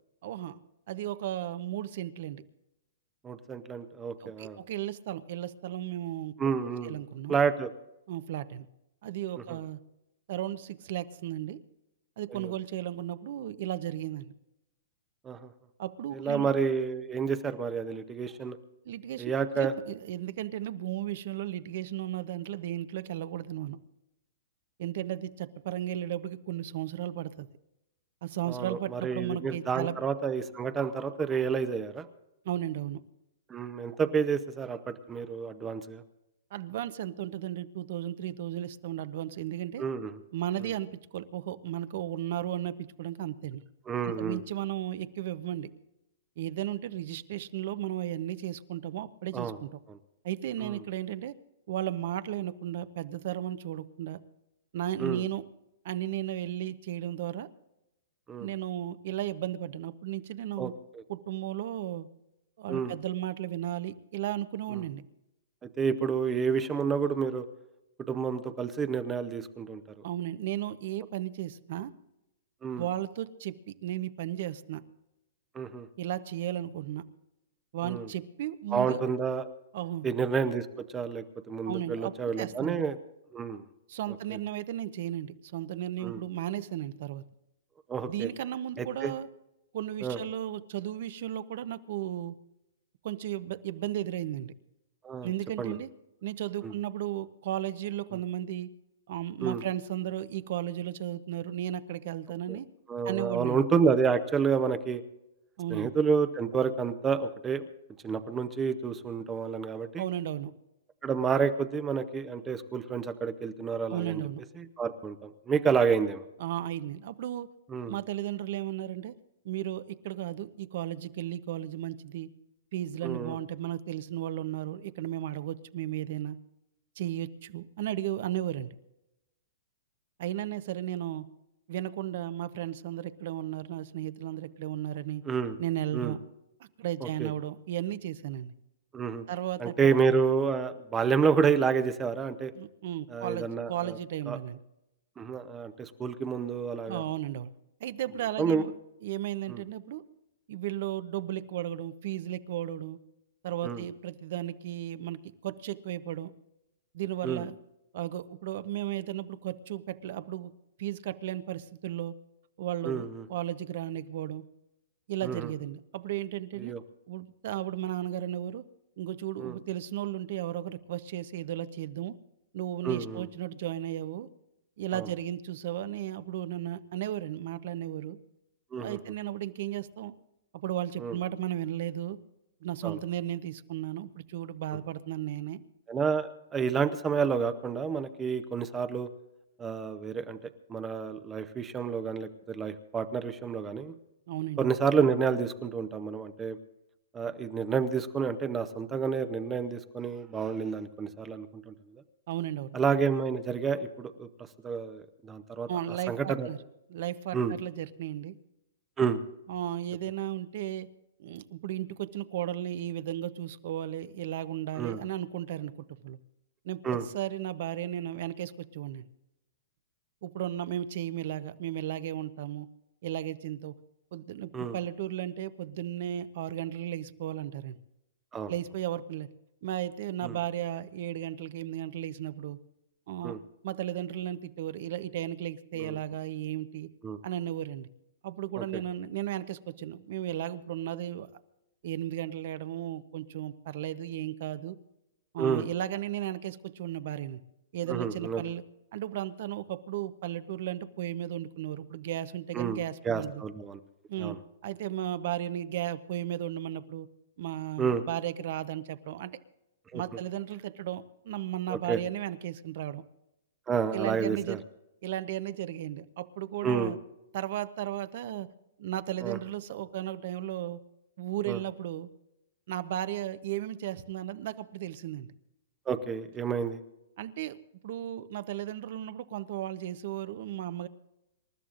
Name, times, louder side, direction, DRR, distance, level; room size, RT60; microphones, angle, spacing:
voice 1, 0.2-0.6 0.9-2.4 4.2-6.3 6.8-7.4 8.1-8.7 9.0-9.8 10.3-11.6 12.2-14.3 15.8-16.5 18.8-23.8 24.8-27.5 28.2-30.0 32.4-33.0 36.5-39.8 40.3-43.6 44.0-45.7 46.4-49.8 50.2-51.4 51.7-54.2 54.7-55.5 55.8-57.5 58.4-60.7 61.1-62.1 62.6-65.0 70.0-71.9 72.8-74.8 76.0-77.0 77.7-79.0 79.7-80.1 81.6-82.8 83.9-87.2 88.1-89.3 89.7-92.4 93.0-94.5 95.2-95.9 96.2-98.7 99.1-102.7 103.0-103.6 105.6-105.9 110.0-110.5 113.9-114.4 116.4-117.5 117.9-119.1 119.4-122.3 122.7-126.4 127.0-128.8 130.2-131.3 131.7-135.2 135.6-136.2 136.6-138.5 139.3-140.0 142.6-144.6 146.9-147.5 147.8-148.8 149.0-150.0 150.5-153.0 153.4-156.3 156.9-157.5 157.9-160.5 160.8-162.1 162.6-164.4 165.1-166.7 167.1-168.6 169.0-172.2 172.5-174.3 174.8-178.2 178.8-180.1 180.5-182.2 182.6-185.6 194.3-194.7 202.3-202.8 205.7-206.6 206.9-208.4 209.5-210.9 211.2-216.2 216.6-219.1 220.2-222.7 223.0-223.8 224.1-227.8 228.5-229.3 229.6-232.6 233.1-233.4 233.6-236.9 237.2-237.9 238.2-241.3 241.8-244.8 245.3-247.4 247.7-248.6 248.9-253.4 254.1-254.4 254.6-257.1 257.4-259.3 259.9-263.0 263.9-264.6 265.0-267.0 267.3-268.5 268.8-270.8 271.2-272.1 272.7-275.3 277.2-277.6 277.8-280.9, right 12 dB, 45° right, 13 dB, 0.8 m, -35 dB
voice 2, 3.2-4.6 6.4-7.0 7.3-7.7 9.5-9.6 12.3-12.5 15.2-15.5 16.1-18.6 19.2-19.7 28.5-32.1 33.5-36.0 39.8-40.1 40.6-40.7 43.9-44.4 49.3-49.6 49.9-50.0 50.6-50.8 55.0-55.2 58.3-58.5 60.6-61.0 62.7-62.9 64.7-64.8 65.8-67.5 68.1-69.8 72.6-72.8 75.5-75.9 77.8-78.1 78.7-79.4 80.0-83.0 83.3-83.6 84.3-84.4 86.0-86.2 87.9-88.3 88.8-89.1 90.0-90.2 95.0-95.3 95.6-95.7 96.6-96.7 98.1-98.2 99.4-99.6 102.5-102.6 102.9-105.0 105.7-107.6 108.0-110.0 111.0-114.2 114.6-116.3 117.7-118.0 123.0-123.4 135.3-135.6 135.9-136.1 137.0-137.3 138.9-139.2 139.6-142.5 143.1-144.0 144.3-144.4 145.2-147.0 148.4-148.6 149.5-149.6 153.6-153.8 157.2-157.4 162.8-163.2 165.2-165.5 166.6-166.8 169.4-169.6 172.8-173.2 174.9-175.1 178.7-179.0 181.0-181.2 182.8-183.0 185.9-189.1 189.6-190.4 190.7-193.9 194.6-196.6 197.1-202.0 202.7-204.3 204.6-205.7 206.1-206.5 207.3-207.5 209.0-209.2 214.8-215.0 216.8-217.0 224.5-224.8 228.3-228.5 230.2-230.4 233.2-233.4 235.8-236.0 237.0-237.2 238.6-238.7 245.4-245.7 247.9-248.4 252.5-252.8 253.0-253.8 254.2-254.4 257.8-258.0 259.9-260.0 261.7-262.0 263.7-264.6 266.6-266.9 269.2-269.4 271.5-271.6 275.9-276.8, right 6 dB, 10° right, 10 dB, 0.7 m, -29 dB
27.0 x 13.0 x 2.6 m, 0.90 s
hypercardioid pair, 170°, 0 cm